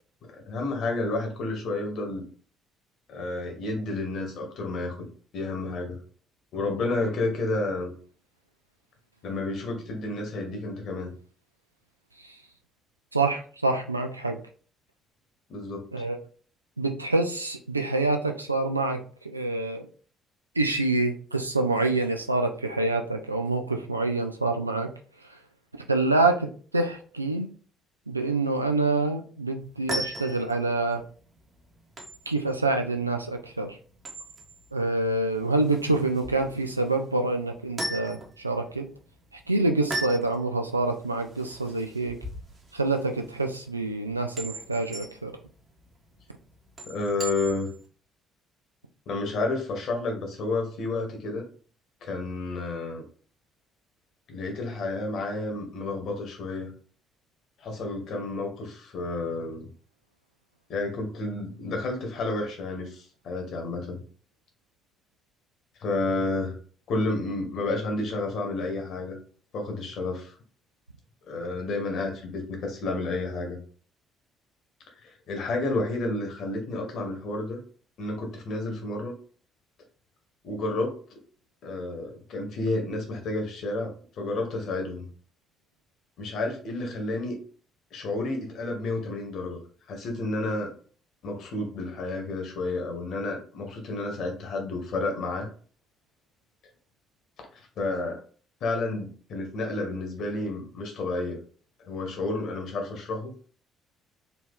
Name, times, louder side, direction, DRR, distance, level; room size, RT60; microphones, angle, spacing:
voice 1, 0.3-2.3 3.1-6.0 6.5-7.9 9.2-11.1 15.5-15.8 46.9-47.7 49.1-51.5 52.0-53.0 54.3-56.7 57.6-59.7 60.7-64.0 65.8-66.6 66.9-69.2 69.5-70.3 71.3-73.6 75.0-77.6 78.0-79.1 80.4-81.0 81.6-85.1 86.2-87.4 87.9-89.6 89.9-90.7 91.2-95.5 97.5-98.2 98.6-101.4 101.8-103.3, left 2 dB, 55° left, 3 dB, 1.2 m, -31 dB
voice 2, 13.1-14.4 15.9-16.2 16.8-19.0 19.2-19.9 20.6-24.9 25.9-26.5 26.7-27.5 28.1-31.0 32.3-33.8 34.7-38.9 39.5-42.2 42.7-45.3, right 2 dB, 90° right, 5 dB, 0.4 m, -26 dB
sound 1, 29.6-47.9, right 1 dB, 40° right, 1.3 m, -40 dB
4.2 x 2.7 x 3.6 m, 0.42 s
figure-of-eight pair, 50°, 0 cm